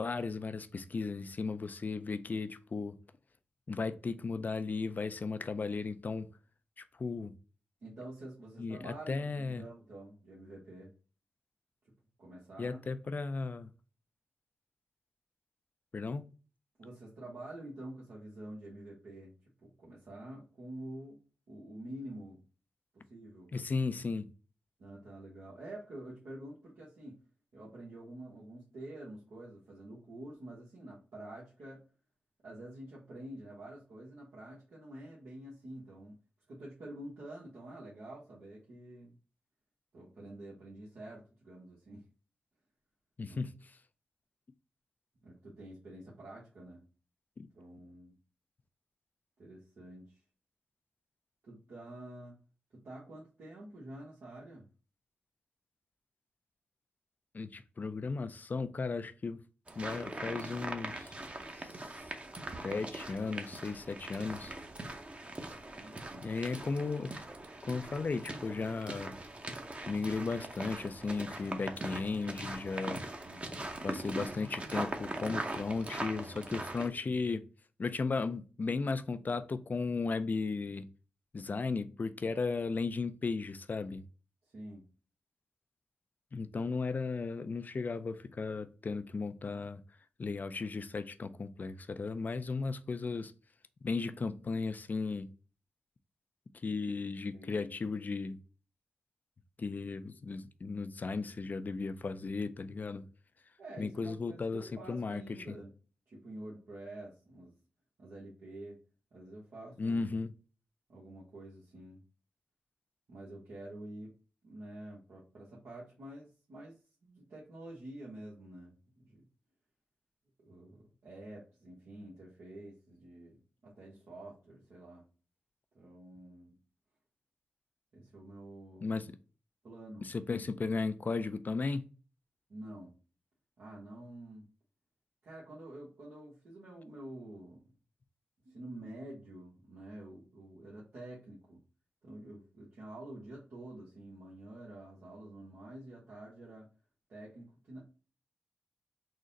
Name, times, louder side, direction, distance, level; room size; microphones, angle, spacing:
voice 1, 0.0-2.9 3.7-6.3 6.8-7.3 8.6-9.6 12.6-13.7 15.9-16.2 23.5-24.3 43.2-43.5 47.4-47.5 57.3-59.4 59.8-61.1 61.6-61.7 62.6-64.5 66.2-67.1 67.6-69.1 69.9-73.0 73.8-77.4 77.8-80.9 81.3-84.0 86.3-89.8 90.2-93.3 93.8-95.3 96.6-98.4 99.6-103.0 103.8-105.2 105.5-105.6 109.8-110.3 128.8-129.2 130.0-131.9, left 4 dB, 50° left, 0.4 m, -35 dB
voice 2, 7.8-10.9 12.2-12.8 16.8-19.3 19.6-21.2 21.5-22.4 22.9-23.5 24.8-27.2 27.5-31.8 32.4-36.2 36.5-39.2 39.9-42.0 43.3-43.4 45.2-46.9 47.5-48.2 49.4-50.1 51.4-52.4 52.7-54.7 65.7-66.4 73.2-73.7 84.5-84.9 97.3-97.7 103.6-105.7 106.1-107.5 108.0-108.8 109.1-110.0 110.9-112.0 113.1-114.1 114.4-116.8 117.0-119.3 120.4-125.1 125.7-126.6 127.9-128.9 129.6-130.1 132.5-132.9 133.6-134.5 135.2-137.7 138.4-141.6 142.0-146.7 147.1-147.8, right 1 dB, 85° right, 1.1 m, -48 dB
footsteps snow crunchy close metallic clink, 59.7-76.9, right 2 dB, 35° right, 0.8 m, -41 dB
3.7 x 2.1 x 3.9 m
cardioid pair, 45°, 4 cm